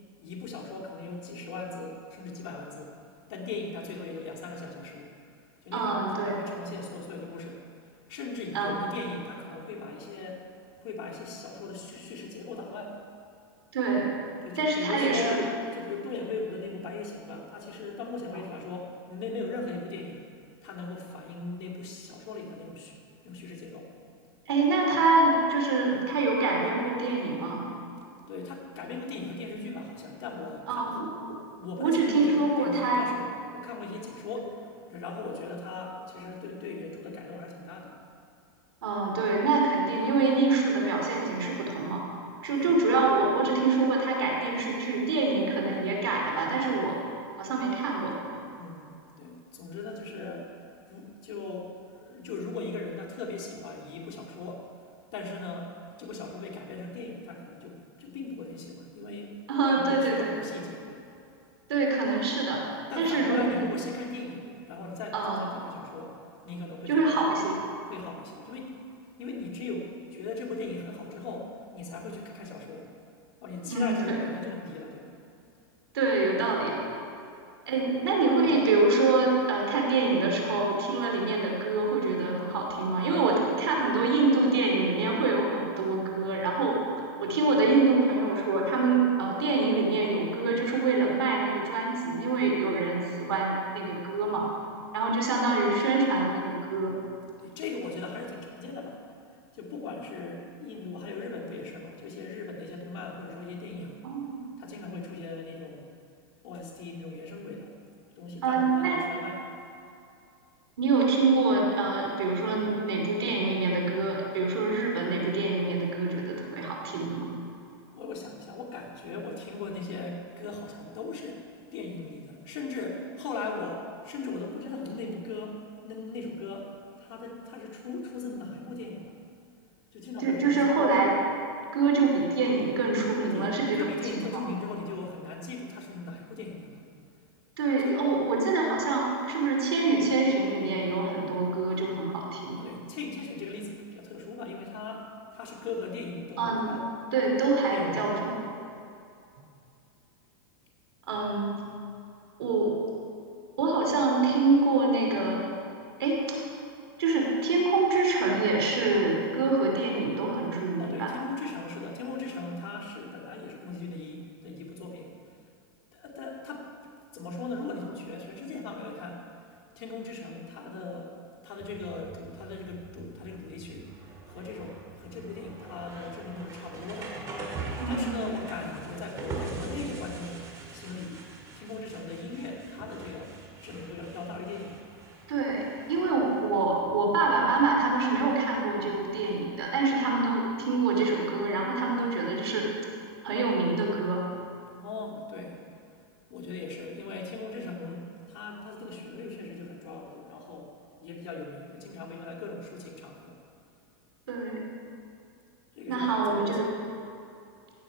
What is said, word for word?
一部小说可能有几十万字甚至几百万字，但电影它最多也就两三个小时，就那种会呈现所有所有的故事。甚至有的电影它可能会把一些会把一些小说的叙事结构打乱。对，但是它也是，就比如东野圭吾的那部《白夜行》吧，它其实到目前为止来说，没没有任何一部电影它能够反映那部小说里的那种叙那种叙事结构。哎，那他就是他有改编过电影吗？对，他改编过电影和电视剧吧，好像，但我哦，我我只听说过他，我看过一些解说，然后我觉得他其实对对原著的改动还是挺大的。哦，对，那肯定，因为艺术的表现形式不同嘛。就就主要我我只听说过他改电视剧，电影可能也改了吧，但是我好像没看过。嗯，对，总之呢，就是就就如果一个人他特别喜欢一部小说，但是呢，这部小说被改编成电影，他可能就就并不会很喜欢，因为啊，对对对，细节。对，可能是的，但是如果你如果先看电影，然后你再再看小说，你可能会就会好一些，会好一些，因为因为你只有觉得这部电影很好之后，你才会去看看小说，哦，你期待值可能就很低了。对，有道理。哎，那你会比如说呃看电影的时候听了里面的歌，会觉得很好听吗？因为我看很多印度电影里面会有很多歌，然后我听我的印度朋友说，他们呃电影里面有歌就是为了卖那个专辑，因为有人喜欢那个歌嘛，然后就相当于宣传那个歌。这个我觉得还是挺常见的吧，就不管是印度还有日本不也是嘛，就一些日本的一些动漫或者说一些电影，它经常会出现那种 O S T 那种原声轨的东西。嗯，那你有听过呃，比如说哪部电影里面的歌，比如说日本哪部电影里面的歌，觉得特别好听吗？我我想一下，我感觉我听过那些歌好像都是电影里的，甚至后来我甚至我都不知道那部歌那那首歌它的它是出出自哪一部电影的，就经常对，就是后来歌就比电影更出名了，是这种情况。出名之后你就很难记住它是哪一部电影。对哦，我记得好像是不是《千与千寻》里面有很多歌就很好听。对，《千与千寻》这个例子比较特殊吧，因为它它是歌和电影都啊，对，都还比较重。嗯，我我好像听过那个，哎，就是《天空之城》也是歌和电影都很著名吧？对，《天空之城》是的，《天空之城》它是本来也是宫崎骏的一的一部作品，它它它。怎么说呢？如果你从全全世界范围来看，《天空之城》它的它的这个主它的这个主它这个主题曲和这种和这部电影它的知名度是差不多的。但是呢，我感觉在国内和内地观众心里，《天空之城》的音乐它的这个知名度要大于电影。对，因为我我爸爸妈妈他们是没有看过这部电影的，但是他们都听过这首歌，然后他们都觉得这是很有名的歌。哦，对。我觉得也是，因为《天空之城》它它这个旋律确实就很抓耳，然后也比较有名，经常被用来各种抒情场合。对。那好，我们就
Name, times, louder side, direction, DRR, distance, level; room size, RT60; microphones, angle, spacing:
voice 1, 0.2-2.9 3.3-5.1 5.6-7.6 8.1-10.4 10.8-13.0 14.4-20.2 20.6-23.0 23.2-23.9 28.3-31.1 31.6-34.6 34.9-38.0 42.6-42.7 46.8-47.0 48.6-50.5 50.9-54.7 55.1-59.4 59.6-61.0 62.9-66.2 66.4-67.3 67.9-68.7 69.2-72.9 73.4-75.1 77.9-78.0 97.4-99.0 99.5-104.0 104.6-105.9 106.4-107.7 108.2-109.5 117.9-121.4 121.7-129.2 129.9-130.9 133.1-136.8 137.8-138.0 142.6-146.8 147.4-148.1 160.8-165.1 165.9-166.7 167.1-171.1 171.4-173.9 174.3-177.2 177.6-180.4 180.7-181.2 181.6-184.8 194.8-195.6 196.3-200.7 201.0-203.3 205.8-206.7, left 3 dB, 50° left, -2 dB, 2.3 m, -39 dB
voice 2, 5.7-6.4 8.5-8.9 13.7-14.1 14.6-15.4 24.5-27.7 30.7-31.1 31.8-33.0 38.8-42.0 42.4-47.0 47.4-48.2 59.5-60.4 61.7-62.6 63.0-63.4 65.1-65.4 66.9-67.6 73.7-74.2 75.9-76.8 77.7-86.8 87.2-94.5 94.9-96.9 104.0-104.4 108.4-109.0 110.8-117.3 130.2-131.2 131.7-133.8 134.3-134.4 137.6-142.6 146.4-146.7 147.1-148.3 151.1-151.5 152.4-152.8 153.6-155.5 156.0-156.2 157.0-161.1 177.8-178.2 185.3-185.6 185.9-192.7 193.2-194.2 204.3-204.6 205.9-206.7, right 3 dB, 85° right, 0 dB, 2.6 m, -26 dB
sound 1, 171.6-189.5, right 3 dB, 25° right, 2.1 m, -43 dB
16.0 x 6.8 x 4.8 m, 2.5 s
hypercardioid pair, 120°, 13 cm